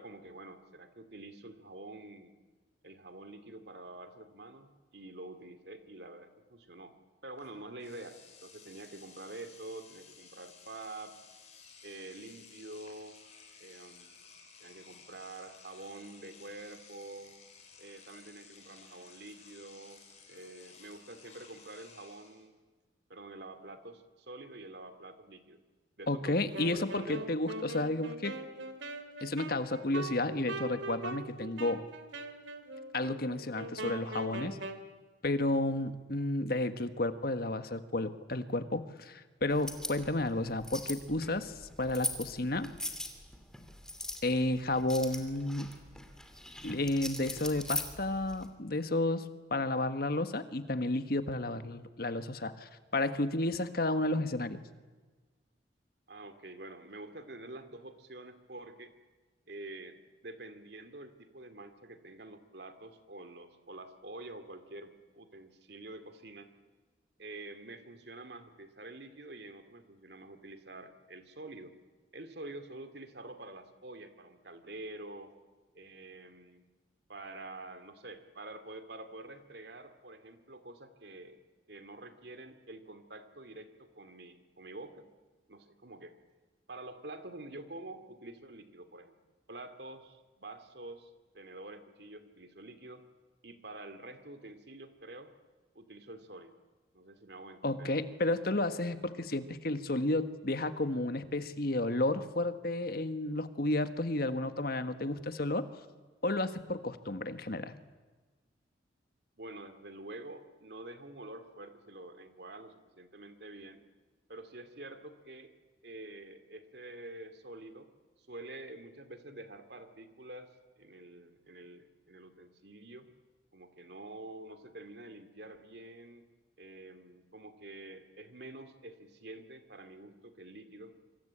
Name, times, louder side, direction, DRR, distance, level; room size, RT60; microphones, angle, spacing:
voice 1, 0.0-2.3 2.8-6.9 7.2-11.1 11.8-13.2 13.6-14.2 14.6-17.3 17.8-20.0 20.3-22.5 23.1-25.6 26.0-27.4 56.1-58.9 59.5-66.5 67.2-71.7 72.1-75.3 75.7-76.6 77.1-81.4 81.7-85.1 85.5-86.2 86.7-89.1 89.5-93.0 93.4-95.3 95.7-96.5 96.9-97.9 109.4-113.8 114.3-115.5 115.8-117.9 118.3-120.5 120.8-123.1 123.5-126.2 126.6-130.9, right 2 dB, 60° right, 9 dB, 2.5 m, -47 dB
Engine / Domestic sounds home sounds, 7.4-7.5 7.8-22.5, left 5 dB, 35° left, 5.7 m, -56 dB
voice 2, 26.1-28.4 29.2-31.8 32.9-34.6 35.2-42.7 44.2-45.7 46.6-54.6 97.6-105.6 106.2-107.8, left 2 dB, 55° left, 10 dB, 1.5 m, -32 dB
Wind instrument woodwind instrument, 26.5-34.9, right 2 dB, 85° right, 2.6 m, -42 dB
sound 1, 39.5-48.5, left 1 dB, 5° left, 2.8 m, -41 dB
25.5 x 25.5 x 8.8 m, 1.3 s
head